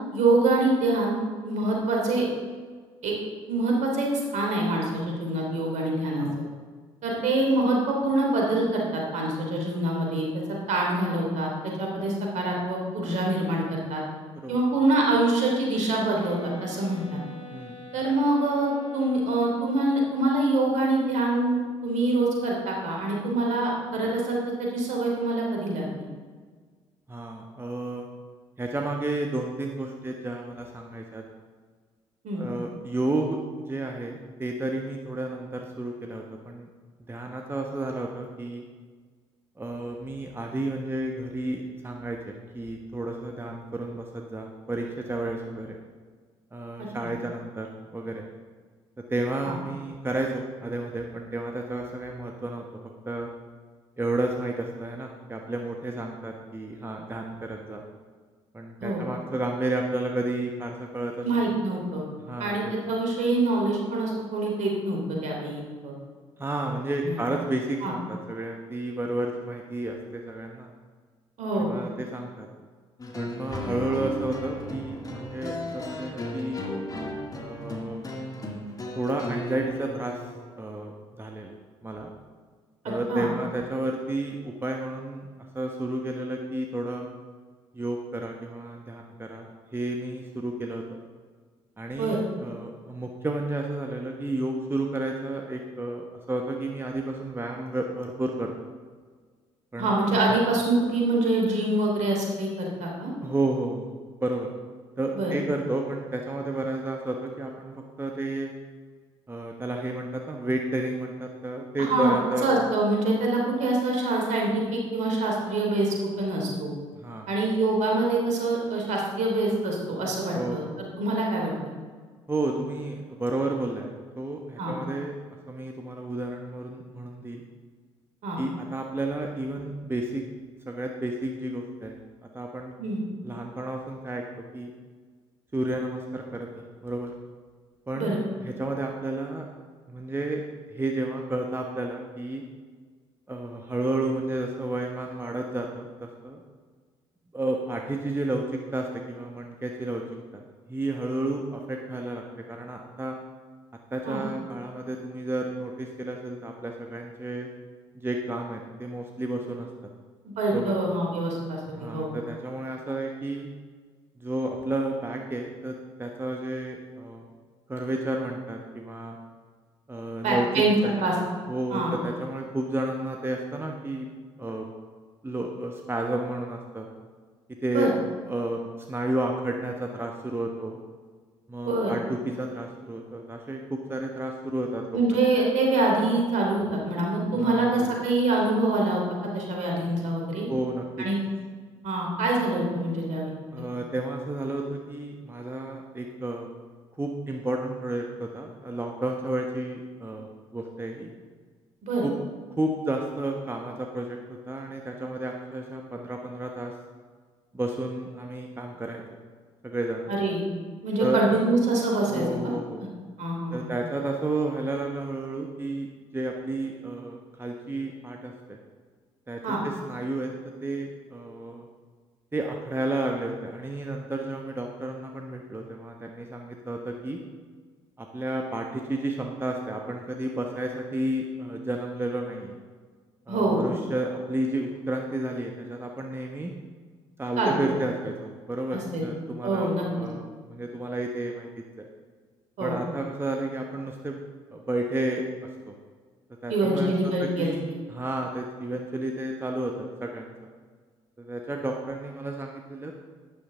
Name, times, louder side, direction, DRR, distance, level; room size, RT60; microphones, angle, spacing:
voice 1, 0.1-1.2 1.4-2.3 3.0-3.1 3.5-6.3 7.0-10.3 10.7-11.5 11.8-14.0 14.5-17.2 17.9-21.6 21.8-25.9 32.2-32.4 46.8-46.9 49.4-49.6 58.8-59.0 61.2-62.1 62.4-65.9 67.0-67.2 67.8-67.9 71.4-71.7 83.1-83.3 92.0-92.2 99.8-103.1 105.1-105.3 111.8-112.1 112.4-116.7 117.3-121.5 124.6-124.7 128.2-128.4 132.8-133.0 137.9-138.2 154.0-154.2 160.2-162.1 170.2-171.1 171.7-172.0 177.7-177.9 181.6-181.9 184.9-189.0 189.3-190.5 191.0-191.2 191.8-193.3 201.8-202.0 210.1-210.4 210.8-212.5 212.8-212.9 213.2-213.7 219.4-219.6 233.3-233.6 237.4-237.5 238.7-239.0 239.4-240.1 242.6-242.8 246.5-247.5, right 2 dB, 55° right, -1 dB, 3.1 m, -25 dB
sound 1, 15.8-19.7, left 3 dB, 45° left, 2.8 m, -44 dB
voice 2, 27.1-28.1 28.6-31.2 32.4-36.7 37.1-38.6 39.6-45.7 46.5-48.2 49.1-52.6 53.1-53.3 54.0-57.8 58.5-61.3 62.2-62.6 66.4-70.7 71.6-72.5 73.1-76.6 77.3-78.0 78.9-80.2 80.6-81.5 81.8-82.1 82.8-85.3 85.5-87.1 87.7-91.0 91.8-98.5 99.7-100.0 100.3-100.4 103.2-103.9 104.2-104.5 105.0-108.5 109.3-112.5 117.0-117.3 120.3-120.7 122.3-125.1 125.5-127.4 128.4-130.2 130.7-132.0 132.3-132.7 133.2-134.2 134.5-134.7 135.5-137.1 137.9-138.2 138.4-139.5 139.9-140.4 140.7-142.4 143.3-146.4 147.3-150.0 150.3-153.2 153.9-157.5 157.9-159.7 160.5-160.7 161.8-163.5 164.2-167.3 167.7-169.2 169.9-170.5 170.8-171.0 171.5-174.1 174.4-174.7 175.2-176.9 177.6-177.9 178.2-180.8 181.5-185.0 187.4-188.0 190.5-191.1 193.5-196.5 197.0-201.1 202.0-202.1 202.6-206.7 207.5-209.0 209.6-210.1 211.0-211.2 212.1-212.8 213.5-215.9 216.1-218.6 219.3-220.3 220.6-221.7 222.3-227.2 228.0-232.6 233.3-236.5 237.2-241.5 241.8-241.9 242.6-244.2 244.5-245.7 246.4-250.3 251.2-252.9, right 2 dB, 15° right, 2 dB, 1.3 m, -31 dB
sound 2, 73.0-80.4, left 1 dB, 25° left, 2.0 m, -35 dB
12.5 x 10.0 x 3.9 m, 1.5 s
figure-of-eight pair, 50°, 15 cm